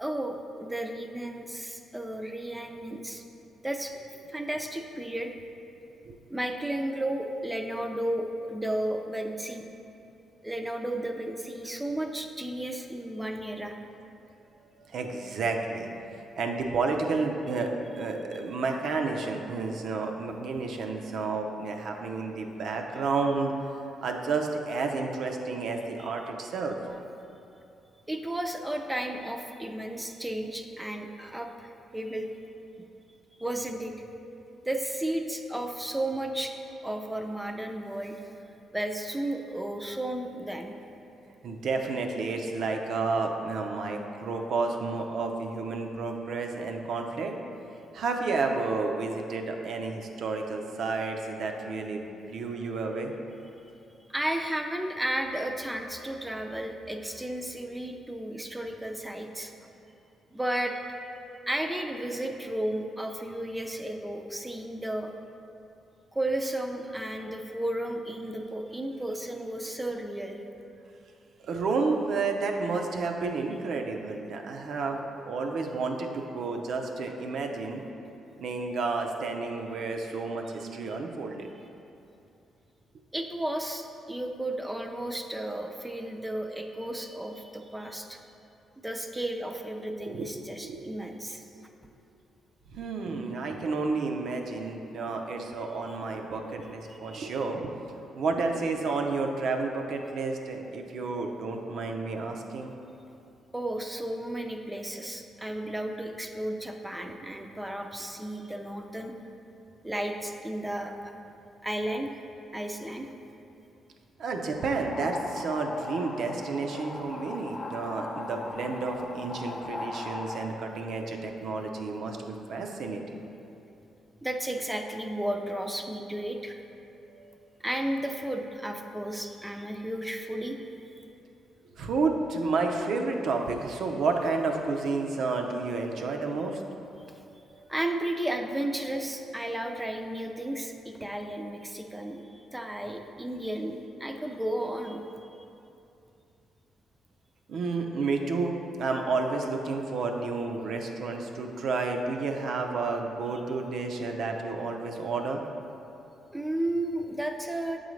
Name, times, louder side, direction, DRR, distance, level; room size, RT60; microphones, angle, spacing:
voice 1, 0.0-3.2 3.6-3.9 4.3-5.3 6.3-9.7 10.4-13.7 26.0-26.1 28.1-32.3 33.4-33.9 34.6-36.5 36.8-38.3 38.7-40.7 54.1-59.5 60.3-60.8 61.5-65.1 66.1-70.4 83.1-88.2 88.8-91.4 97.0-97.3 103.5-109.1 109.8-111.1 111.6-112.1 112.5-113.1 124.2-126.6 127.6-130.7 131.0-131.1 137.1-137.4 137.7-145.3 156.3-157.8, right 1 dB, 10° right, 4 dB, 0.4 m, -33 dB
voice 2, 14.8-15.9 16.4-17.7 18.0-23.5 24.0-26.8 41.4-47.3 47.9-53.1 71.4-77.8 78.4-81.5 90.1-90.3 90.6-90.8 92.7-102.7 114.2-123.2 127.1-127.4 131.8-136.6 137.5-137.9 147.5-155.4, right 3 dB, 65° right, 3 dB, 0.5 m, -31 dB
sound 1, 114.6-120.5, left 2 dB, 40° left, 0.5 m, -38 dB
7.7 x 3.8 x 3.2 m, 2.7 s
cardioid pair, 80°, 0 cm